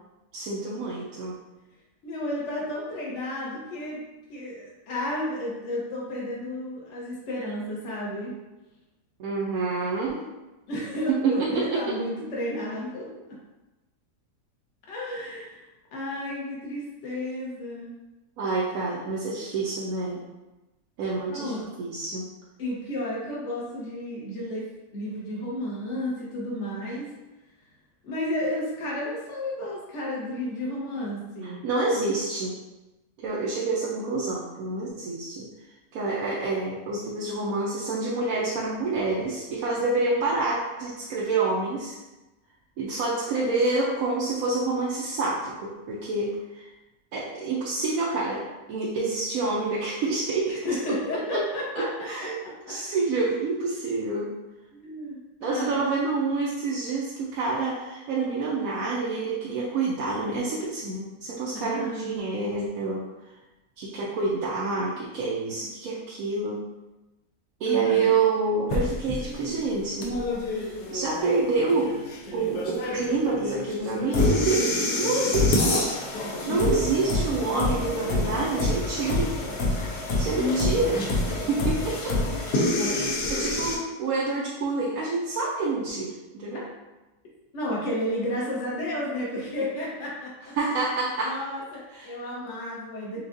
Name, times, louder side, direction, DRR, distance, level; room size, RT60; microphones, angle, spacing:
voice 1, 0.3-1.4 9.2-10.3 11.2-11.8 18.4-20.2 21.0-22.3 31.4-32.5 33.2-35.5 35.9-42.0 42.8-46.7 47.1-50.9 51.3-51.4 51.8-52.4 52.7-54.3 55.4-63.0 63.8-66.6 67.6-70.2 70.5-72.0 72.3-74.7 75.0-76.0 76.5-79.3 80.2-82.2 82.8-86.6 90.6-91.4 91.9-92.1, right 3 dB, 70° right, -5 dB, 1.0 m, -28 dB
voice 2, 2.0-4.0 4.3-8.3 10.7-13.1 14.9-17.9 21.3-21.6 22.6-24.7 24.9-27.1 28.0-31.6 50.5-51.9 52.4-52.8 54.7-55.9 61.5-62.1 67.6-68.1 76.5-76.7 80.3-80.8 87.5-90.9 91.2-93.2, left 1 dB, 50° left, -5 dB, 1.2 m, -32 dB
Empty Coffee Machine, 68.7-83.8, left 2 dB, 75° left, 1.2 m, -27 dB
6.0 x 2.3 x 2.5 m, 1.1 s
omnidirectional pair, 1.7 m